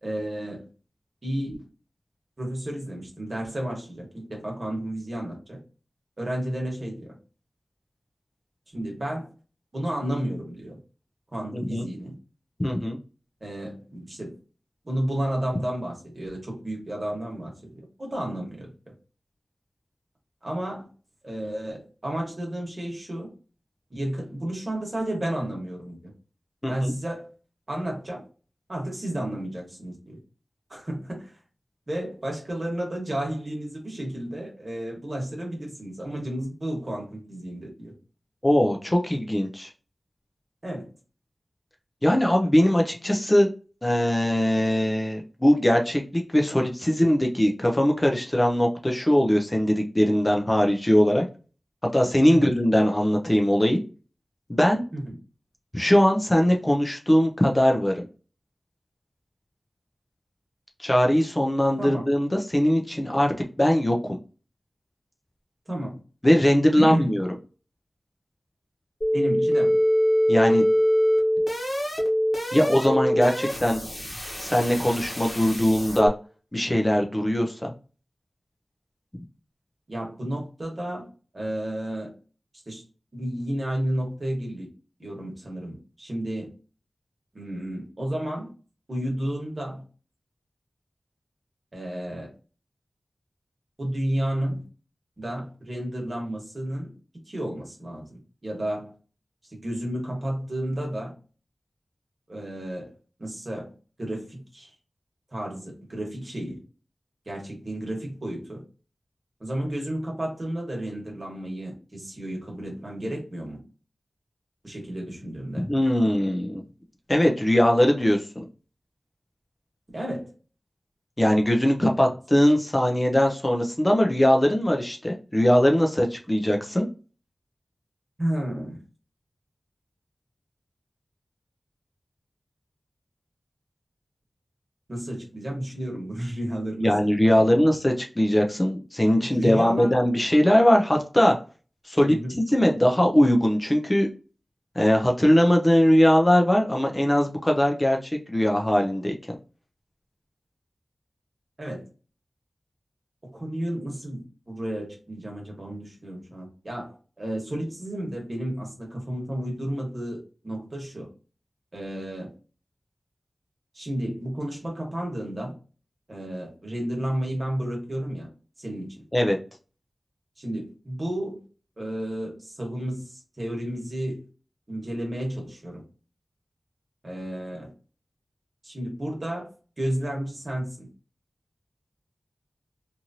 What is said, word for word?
Ee, bir profesör izlemiştim. Derse başlayacak. İlk defa kuantum fiziği anlatacak. Öğrencilerine şey diyor. Şimdi ben bunu anlamıyorum diyor. Kuantum fiziğini. Hı hı. Ee, işte bunu bulan adamdan bahsediyor ya da çok büyük bir adamdan bahsediyor. O da anlamıyor diyor. Ama e, amaçladığım şey şu. Yakın, bunu şu anda sadece ben anlamıyorum diyor. Ben size anlatacağım. Artık siz de anlamayacaksınız diyor. Ve başkalarına da cahilliğinizi bu şekilde e, bulaştırabilirsiniz. Amacımız bu kuantum fiziğinde diyor. Oo, çok ilginç. Evet. Yani abi benim açıkçası ee, bu gerçeklik ve solipsizmdeki kafamı karıştıran nokta şu oluyor senin dediklerinden harici olarak. Hatta senin gözünden anlatayım olayı. Ben şu an seninle konuştuğum kadar varım. Çağrıyı sonlandırdığımda tamam. Senin için artık ben yokum. Tamam. Ve renderlanmıyorum. Benim için de. Yani ya o zaman gerçekten seninle konuşma durduğunda bir şeyler duruyorsa? Ya bu noktada e, işte yine aynı noktaya geliyorum sanırım. Şimdi hmm, o zaman uyuduğunda e, bu dünyanın da renderlanmasının bitiyor olması lazım. Ya da işte gözümü kapattığımda da e, nasıl grafik tarzı, grafik şeyi, gerçekliğin grafik boyutu. O zaman gözümü kapattığımda da renderlanmayı, S E O'yu kabul etmem gerekmiyor mu? Bu şekilde düşündüğümde. Hmm. Evet, rüyaları diyorsun. Evet. Yani gözünü kapattığın saniyeden sonrasında ama rüyaların var işte. Rüyaları nasıl açıklayacaksın? Hmm. Nasıl açıklayacağım? Düşünüyorum bunu rüyaları. Yani rüyaları nasıl açıklayacaksın? Senin için Rüyalar... devam eden bir şeyler var. Hatta solipsizme daha uygun. Çünkü e, hatırlamadığın rüyalar var ama en az bu kadar gerçek rüya halindeyken. Evet. O konuyu nasıl buraya açıklayacağım acaba onu düşünüyorum şu an. Ya e, solipsizm de benim aslında kafamı tam uydurmadığı nokta şu. Eee Şimdi bu konuşma kapandığında e, renderlanmayı ben bırakıyorum ya senin için. Evet. Şimdi bu e, savımız, teorimizi incelemeye çalışıyorum. E, şimdi burada gözlemci sensin.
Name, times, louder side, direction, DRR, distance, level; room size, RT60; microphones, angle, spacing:
voice 1, 0.0-0.7 1.2-1.6 2.4-5.6 6.2-7.2 8.7-9.3 9.7-10.8 11.3-12.1 13.4-14.3 14.8-18.9 20.4-20.9 21.2-23.3 23.9-26.1 26.7-27.3 27.7-28.2 28.7-30.2 30.7-31.4 31.9-37.9 40.6-40.9 52.3-52.5 54.9-55.1 61.8-62.1 65.7-66.0 66.8-67.1 69.1-69.7 79.9-81.1 81.3-82.1 82.7-82.8 83.1-84.7 85.0-86.5 87.3-88.5 88.9-89.8 91.7-92.3 93.8-94.6 95.2-96.9 97.3-98.9 99.5-101.1 102.3-102.9 103.2-103.7 104.0-104.7 105.3-106.6 107.3-108.6 109.4-113.6 114.6-115.7 119.9-120.3 122.0-122.1 128.2-128.8 134.9-137.1 137.4-137.7 139.2-139.9 142.1-142.4 151.6-151.8 153.3-161.1 161.7-162.3 163.7-165.5 166.1-168.3 168.6-169.0 170.4-171.4 171.8-174.2 174.7-175.8 177.0-177.7 178.6-180.9, right 1 dB, 45° right, -1 dB, 1.3 m, -32 dB
voice 2, 11.5-11.8 12.6-13.0 26.6-26.9 38.4-39.7 42.0-43.5 43.8-51.3 51.9-53.8 54.5-54.8 55.7-58.1 60.8-64.2 66.2-67.3 70.3-70.7 72.5-73.8 74.4-76.1 76.5-77.7 115.6-116.6 117.1-118.4 121.2-126.9 136.8-141.4 141.8-144.1 144.8-149.2 169.1-169.4, equal, 20° left, 1 dB, 0.5 m, -21 dB
sound 1, 69.0-76.1, equal, 40° left, 1.0 m, -24 dB
2.9 x 2.6 x 2.7 m, 0.35 s
wide cardioid pair, 80°, 0 cm